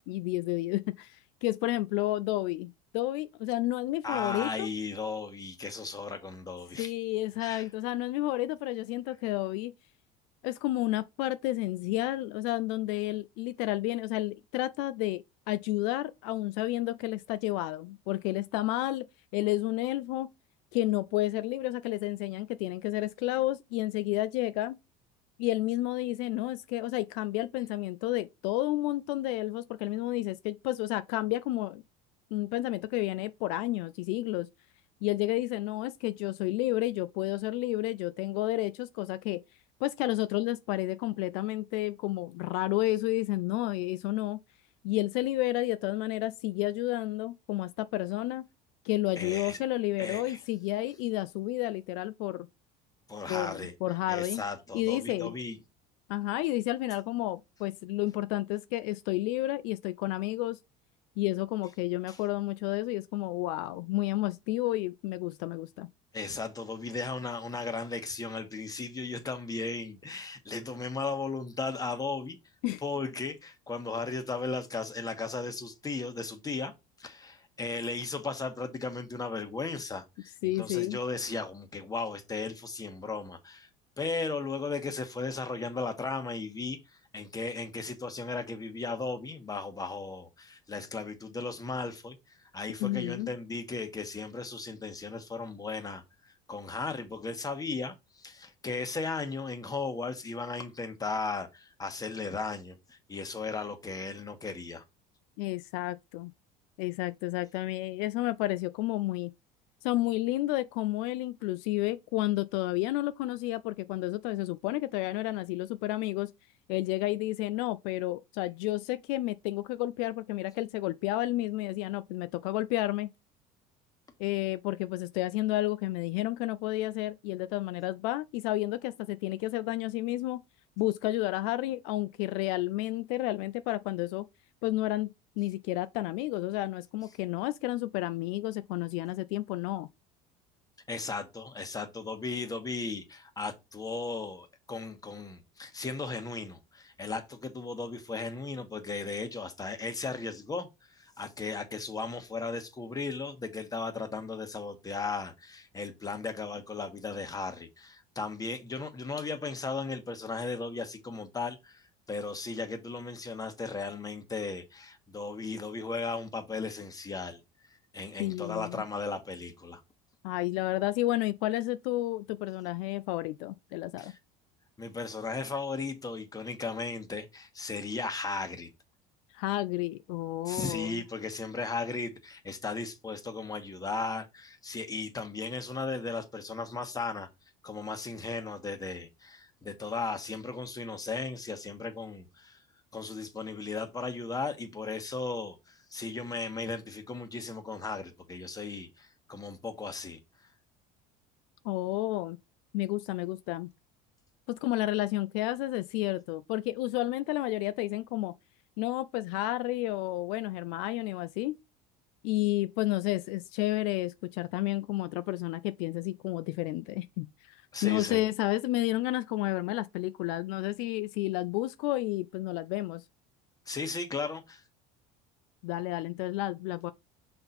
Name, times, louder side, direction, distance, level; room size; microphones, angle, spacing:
voice 1, 0.1-4.7 6.7-9.7 10.4-19.1 19.3-20.3 20.7-24.8 25.4-31.8 32.3-34.5 35.0-39.4 39.8-44.4 44.8-48.5 48.8-52.5 53.3-54.4 54.7-55.3 56.1-60.6 61.2-65.9 72.6-72.8 80.4-81.0 92.8-93.3 105.4-106.3 106.8-109.3 109.8-116.3 116.7-123.1 124.2-130.4 130.8-134.3 134.6-139.9 168.2-168.8 170.2-174.1 179.3-181.0 201.6-202.4 202.7-203.7 204.5-208.3 208.8-211.6 212.2-223.0 225.6-226.9, left 17 dB, 75° left, 0.4 m, -31 dB
voice 2, 4.0-6.9 7.4-7.6 49.1-49.6 50.0-50.4 53.1-53.7 54.1-55.6 62.1-62.2 66.1-72.4 72.8-76.7 77.0-83.7 84.0-86.8 87.1-104.8 140.9-167.4 167.9-169.8 174.0-174.2 174.8-178.7 180.4-187.3 187.6-192.6 192.9-200.2 217.7-218.2 223.7-224.6, left 4 dB, 20° left, 1.3 m, -36 dB
5.7 x 4.4 x 4.0 m
supercardioid pair, 110°, 19 cm